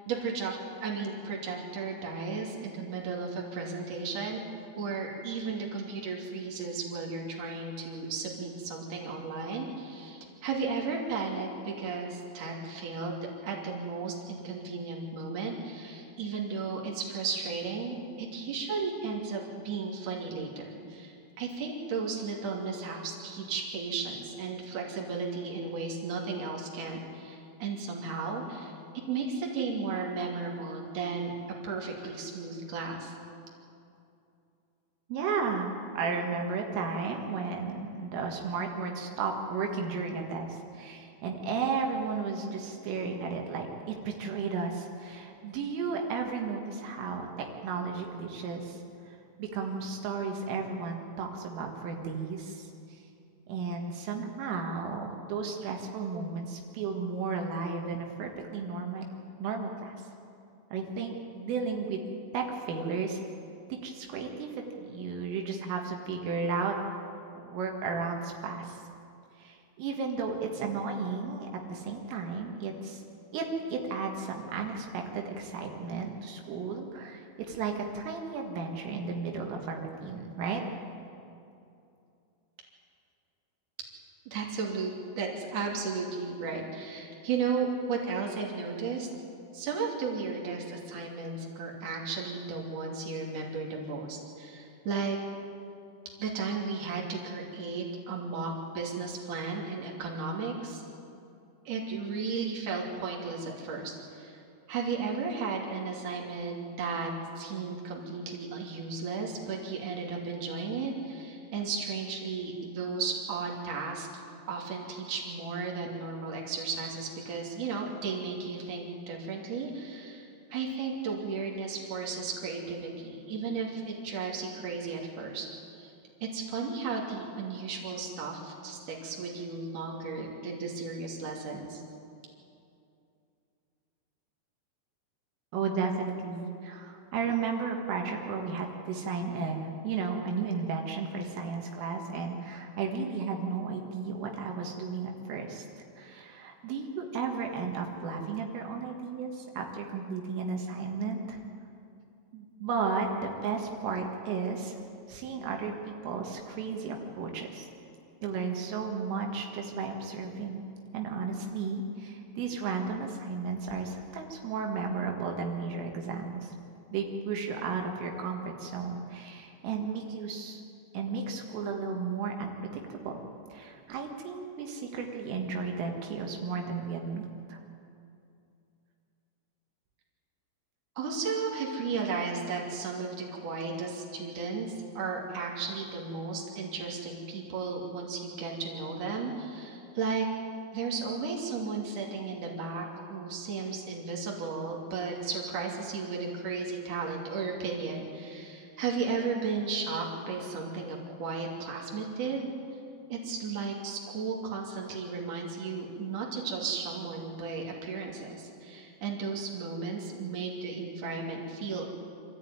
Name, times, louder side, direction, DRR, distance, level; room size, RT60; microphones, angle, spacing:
voice 1, 0.1-0.5 0.8-4.4 4.8-13.2 13.4-28.7 29.1-31.3 31.6-33.2 84.3-89.1 89.5-95.2 96.2-100.8 101.7-104.4 104.7-114.1 114.5-125.5 125.7-125.9 126.2-131.8 181.0-190.3 190.7-202.5 203.1-211.9, right 4 dB, 45° right, -1 dB, 3.8 m, -34 dB
voice 2, 35.1-48.8 49.1-53.0 53.5-59.1 59.4-60.0 60.7-62.0 62.3-63.2 63.7-66.8 67.4-68.8 69.4-73.0 73.3-73.4 73.7-80.6 135.5-145.7 146.0-151.4 152.3-154.8 155.1-157.7 158.2-160.6 160.9-166.5 166.9-170.6 170.9-173.1 173.5-177.6, right 5 dB, 80° right, 2 dB, 4.3 m, -34 dB
26.0 x 14.0 x 9.5 m, 2.6 s
omnidirectional pair, 5.8 m